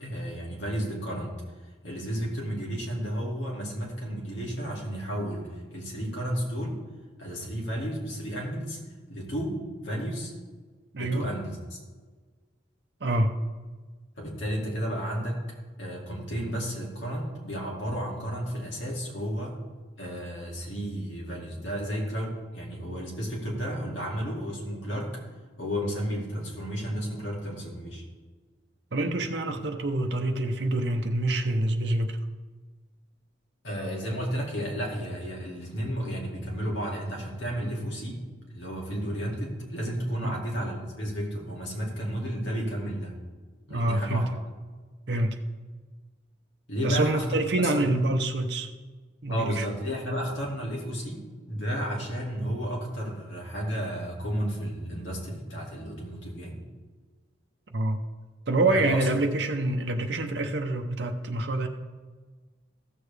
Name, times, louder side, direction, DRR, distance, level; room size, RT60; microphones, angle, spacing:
voice 1, 0.0-1.3 1.8-6.8 7.2-8.8 9.1-10.3 11.0-11.8 14.2-15.4 15.8-19.6 20.0-25.2 25.6-28.0 33.6-38.2 38.5-43.1 43.7-44.3 46.7-47.3 47.6-47.9 49.3-51.2 51.5-56.6 58.7-59.1, equal, 75° left, -2 dB, 2.3 m, -32 dB
voice 2, 10.9-11.3 13.0-13.3 28.9-32.2 40.2-40.4 43.7-44.2 45.1-45.4 46.8-48.7 49.2-49.6 57.7-58.0 58.5-61.7, right 2 dB, 60° right, 4 dB, 0.7 m, -26 dB
14.5 x 7.0 x 3.3 m, 1.4 s
head